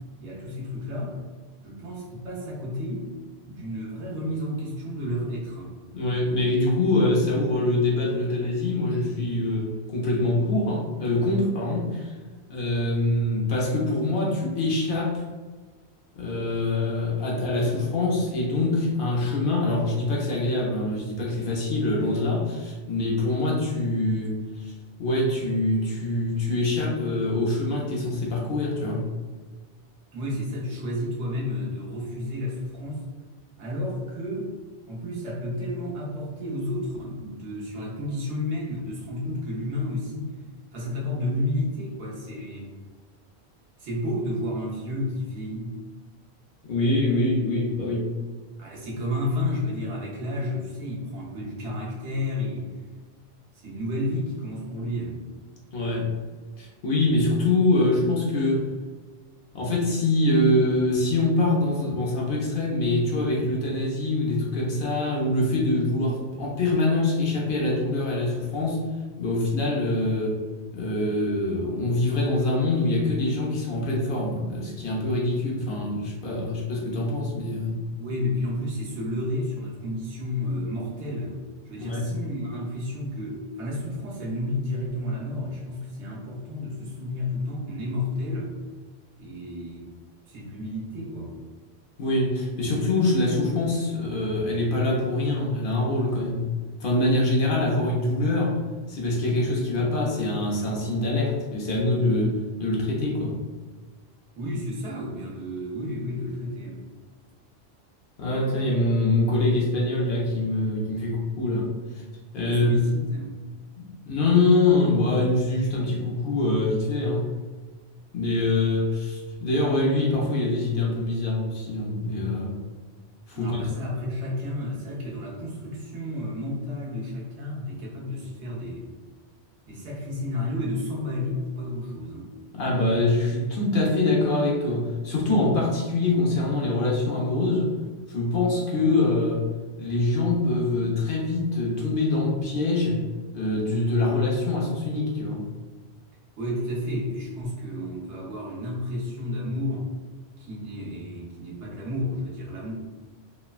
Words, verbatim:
et à tous ces trucs-là, je pense, passent à côté d'une vraie remise en question de leur être. Ouais, mais du coup, heu, ça ouvre le débat de l'euthanasie. Moi, je suis, heu, complètement pour, hein, heu, contre, pardon. Hem, parce que pour moi, tu échappes, heu, à t à la souffrance et donc à un chemin. Alors je dis pas que c'est agréable, hein, je dis pas que c'est facile, heu, loin de là, mais pour moi tu ouais, tu tu tu échappes, heu, au chemin que tu es censé parcourir, tu vois? Oui, c'est ça, tu choisis toi-même euh, de refuser la souffrance, alors que, en plus, ça peut tellement apporter aux autres de, sur la condition humaine, de se rendre compte que l'humain aussi, enfin, ça t'apporte de l'humilité, quoi. C'est, c'est beau de voir un vieux qui vieillit. Oui, oui, oui, bah oui. Ah, c'est comme un vin, je veux dire, avec l'âge, tu sais, il prend un peu du caractère, et c'est une nouvelle vie qui commence pour lui. Ouais. Oui, mais surtout, heu, je pense que en fait, si, heu, si on part dans un bon, c'est un peu extrême, mais tu vois, avec l'euthanasie ou des trucs comme ça, ou le fait de vouloir en permanence échapper à la douleur et à la souffrance, bah, au final, heu heu, on vivrait dans un monde où il y a que des gens qui sont en pleine forme, heu, ce qui est un peu ridicule. Enfin, je sais pas je sais pas ce que tu en penses, mais heu Oui, mais puis en plus, c'est se leurrer sur notre condition euh, mortelle. Je veux dire, ouais. si on a l'impression que... Enfin, la souffrance, elle nous lie directement à la mort, et je pense que c'est important de se souvenir tout le temps qu'on est mortel, et c'est de l'humilité, quoi. Oui, mais surtout, la souffrance, heu, elle est pas là pour rien, elle a un rôle quand même. Enfin, de manière générale, avoir une douleur, c'est parce qu'il y a quelque chose qui va pas, c'est un c'est un signe d'alerte et c'est à nous de de le traiter, quoi. Oui, c'est ça, ou bien de... Oui, oui, de le traiter. Ah tiens, il y a mon mon collègue espagnol là qui me qui me fait coucou là. Qui te Heu, sollicite. non, non, bah, il me faisait juste un petit coucou, heu, vite fait, hein. Mais heu, d'ailleurs, ouais, lui, parfois, il a des idées un peu bizarres aussi, hein, mais heu, faut Alors, bah, ça, après, chacun, c'est vrai que dans la construction euh, mentale de chacun, on est capable de se faire des, des sacrés scénarios et de s'emballer pour pas grand-chose, hein. Ah bah, je suis tout à fait d'accord avec toi. Surtout en particulier concernant les relations amoureuses, je pense que euh, les gens peuvent très vite tomber dans le piège euh, du- de la relation à sens unique, tu vois. Oui, tout à fait. Et puis je pense qu'on peut avoir une impression d'amour qui n'est qui n'est pas de l'amour. Je veux dire, l'amour,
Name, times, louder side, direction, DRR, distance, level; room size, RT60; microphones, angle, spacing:
voice 1, 0.2-1.2 1.6-3.1 3.5-5.7 30.1-33.0 33.6-34.5 34.9-40.3 40.7-42.7 43.8-45.7 48.6-52.7 53.6-55.2 78.0-81.4 81.6-88.5 89.2-89.9 90.3-91.4 104.4-106.8 112.4-113.4 123.3-128.9 129.7-132.3 146.4-149.9 150.4-152.7, left 1 dB, 85° right, -4 dB, 1.1 m, -31 dB
voice 2, 5.9-12.1 12.5-15.2 16.1-24.7 25.0-29.0 46.7-48.1 55.7-56.1 56.6-58.7 59.5-68.8 69.2-70.4 70.7-77.8 81.8-82.1 92.0-96.5 96.8-98.6 98.9-103.4 108.2-111.7 111.9-112.0 112.3-112.9 113.8-117.3 118.1-122.5 123.3-123.7 132.5-137.7 138.1-139.4 139.8-143.0 143.3-145.4, left 2 dB, 60° left, -3 dB, 0.7 m, -24 dB
3.1 x 2.1 x 2.3 m, 1.4 s
omnidirectional pair, 1.1 m